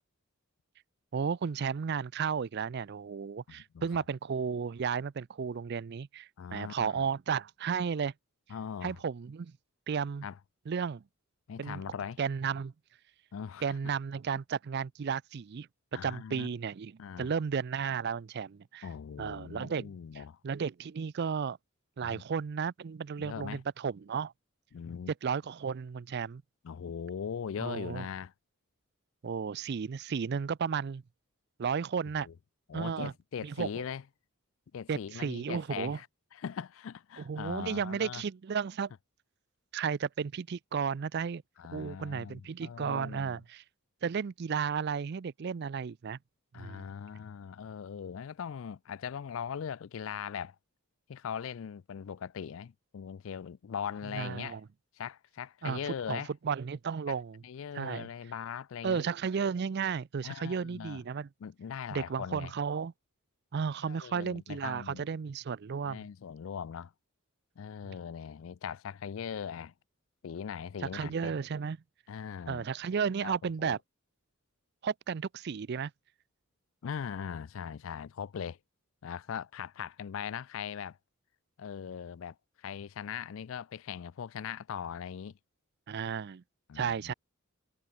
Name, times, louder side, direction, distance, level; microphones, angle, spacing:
voice 1, 1.1-8.1 8.8-9.5 9.9-10.3 10.7-11.0 11.6-11.8 12.2-12.7 13.6-15.7 16.0-18.9 19.2-21.6 22.0-24.3 25.2-26.4 27.6-28.0 29.2-31.0 31.6-32.3 32.7-33.1 33.4-33.8 34.9-36.0 37.2-38.9 39.7-41.4 41.7-43.6 44.0-46.2 46.6-46.9 54.1-54.6 55.6-57.4 57.7-58.1 58.8-61.3 61.9-62.9 63.5-66.0 70.9-71.8 72.5-73.8 74.8-75.9 85.9-86.4 86.7-87.1, right 6 dB, 50° right, 0.4 m, -33 dB
voice 2, 3.5-3.9 6.4-7.0 8.5-9.0 10.2-10.4 11.5-12.2 13.3-13.8 15.9-16.5 17.0-17.3 18.8-20.4 22.0-22.2 23.2-23.6 24.7-25.1 26.6-28.3 32.2-32.3 32.7-34.0 34.7-36.1 36.3-38.2 41.6-43.4 46.5-50.6 51.1-54.6 55.0-56.3 57.1-57.2 57.4-59.1 60.2-61.0 61.4-62.5 63.8-65.1 65.8-66.9 67.6-69.7 70.2-71.3 72.1-72.7 73.2-73.8 76.8-78.6 79.0-81.0 81.6-85.4 86.7-87.1, left 7 dB, 65° left, 0.4 m, -40 dB
head